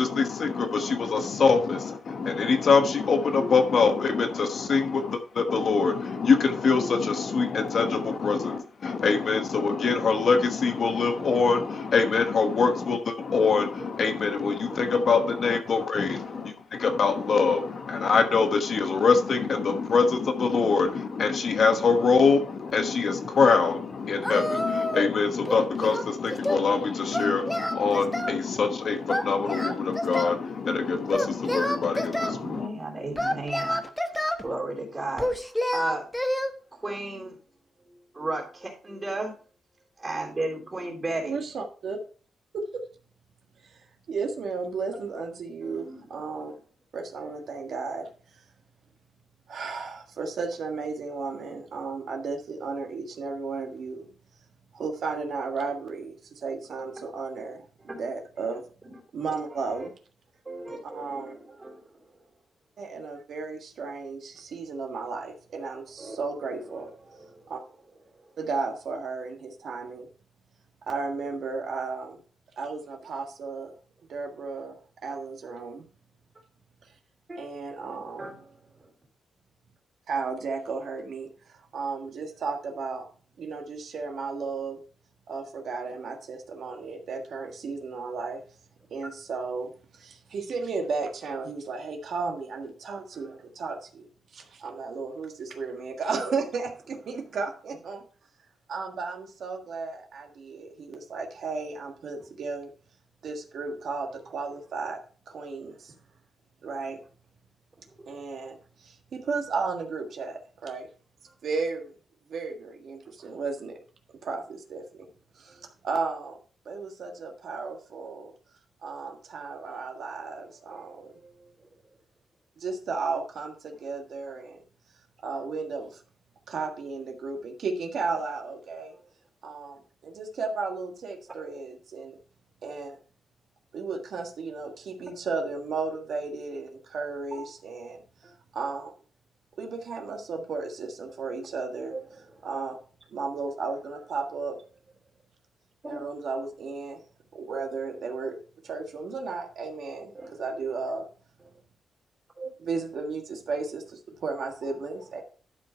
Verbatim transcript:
secret, but she was a psalmist. And anytime she opened up her mouth, amen, to sing with the, the, the Lord, you can feel such a sweet and tangible presence. Amen. So again, her legacy will live on. Amen. Her works will live on. Amen. And when you think about the name Lorraine, you think about love. And I know that she is resting in the presence of the Lord, and she has her robe, and she is crowned in heaven. Amen. So Doctor Constance, thank you for allowing me to share on a such a phenomenal woman of God. And again, blessings to everybody in this room. Amen. Amen. Glory to God. Uh, Queen Rakenda and then Queen Betty. We're shocked up. Yes, ma'am. Blessings unto you. Um, first, I want to thank God for such an amazing woman. Um, I definitely honor each and every one of you who found it not robbery to take time to honor that of Mama Lo. Um, in a very strange season of my life, and I'm so grateful um, to God for her and His timing. I remember um, I was in Apostle Deborah Allen's room, and um, Kyle Jacko heard me um, just talk about, you know, just share my love uh, for God and my testimony at that current season of my life. And so he sent me a back channel. He was like, hey, call me. I need to talk to you. I need to talk to you. I'm like, Lord, who's this weird man calling, asking me to call him? Um, but I'm so glad I did. He was like, hey, I'm putting together this group called the Qualified Queens, right? And he put us all in the group chat, right? It's very, very, very interesting, wasn't it? Prophet Stephanie. Um, but it was such a powerful um, time of our lives. Um, just to all come together, and uh, we ended up copying the group and kicking Kyle out, okay? Um, and just kept our little text threads, and and we would constantly, you know, keep each other motivated and encouraged, and um, we became a support system for each other. Um, Mom Lo was always going to pop up in the rooms I was in, whether they were church rooms or not, amen, because I do uh, visit the muted spaces to support my siblings.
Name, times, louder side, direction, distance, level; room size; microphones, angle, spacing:
voice 1, 0.0-32.7, left 4 dB, 50° left, 1.2 m, -24 dB
Singing, 24.2-25.1 25.4-26.7 27.1-28.4 29.1-30.4 31.1-32.3 33.2-34.4 35.2-36.5, left 1 dB, 5° left, 1.0 m, -28 dB
voice 2, 32.3-36.1 36.7-37.4 37.8-39.3 40.0-41.4 44.9-45.0 45.6-46.6 53.2-53.3 53.6-53.8 56.8-56.9 57.8-58.0 58.8-59.0 59.3-59.9 60.4-62.2 66.0-67.5 68.2-68.3 77.3-77.5 78.2-78.9 93.1-93.3 108.0-108.2 111.2-111.3 115.6-115.7 120.7-121.7 128.0-128.1 128.9-129.1 131.3-131.6 137.3-137.4 138.2-138.3 141.9-142.5 145.8-146.0 149.2-149.3 150.1-150.9 152.4-152.5, right 2 dB, 25° right, 3.5 m, -37 dB
voice 3, 41.2-42.0 42.5-42.8 43.6-46.5 46.9-48.1 48.3-48.4 49.5-54.1 54.7-57.6 58.0-58.6 59.1-59.9 60.8-61.3 62.8-66.9 67.5-67.6 68.4-70.1 70.9-72.2 72.6-73.7 74.1-74.7 75.0-75.8 76.8-76.9 77.4-78.3 80.1-83.0 83.4-84.8 85.3-88.4 88.9-98.0 98.7-102.7 103.2-105.0 105.3-105.9 106.6-107.0 108.1-110.9 111.4-111.9 112.3-113.8 114.2-115.1 115.3-116.4 116.6-118.3 118.8-121.1 122.6-124.6 125.2-126.0 126.5-129.0 129.4-132.2 132.6-133.0 133.7-138.0 138.5-138.9 139.6-141.9 142.4-142.8 143.1-144.6 145.9-147.0 147.3-148.4 148.6-151.1 152.6-155.2, right 4 dB, 60° right, 1.6 m, -34 dB
11.5 x 5.0 x 4.5 m
wide cardioid pair, 145°, 0 cm